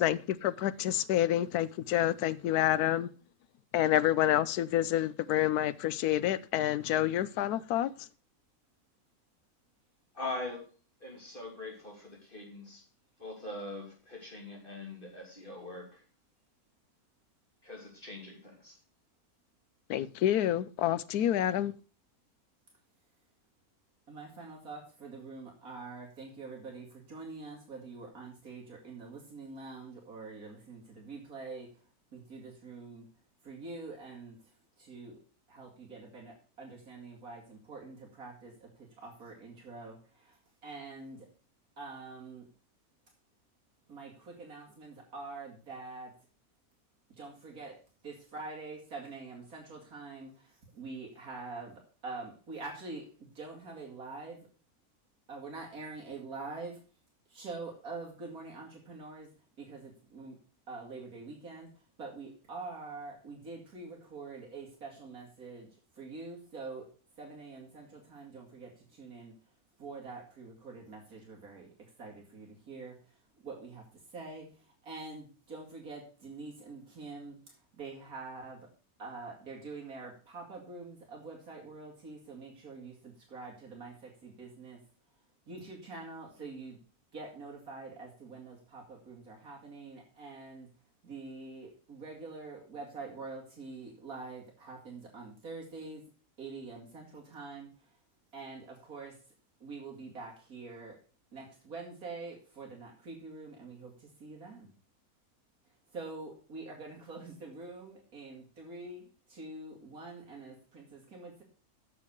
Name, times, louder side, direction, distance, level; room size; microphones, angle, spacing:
voice 1, 0.0-3.1 3.7-7.9 19.9-21.7, left 12 dB, 90° left, 1.2 m, -28 dB
voice 2, 10.1-10.6 11.0-12.8 13.2-16.0 17.6-18.8, left 2 dB, 35° left, 3.2 m, -42 dB
voice 3, 24.1-31.8 32.1-33.1 33.4-35.2 35.5-41.3 41.8-42.5 43.9-46.2 47.2-54.5 55.3-56.8 57.3-60.4 60.7-65.7 65.9-66.9 67.2-69.3 69.8-71.7 72.0-78.7 79.0-84.9 85.5-86.8 87.1-90.7 91.0-96.0 96.4-98.0 98.3-99.2 99.6-101.0 101.3-104.7 105.9-111.4, right 3 dB, 70° right, 2.8 m, -45 dB
8.3 x 7.0 x 6.5 m
omnidirectional pair, 1.6 m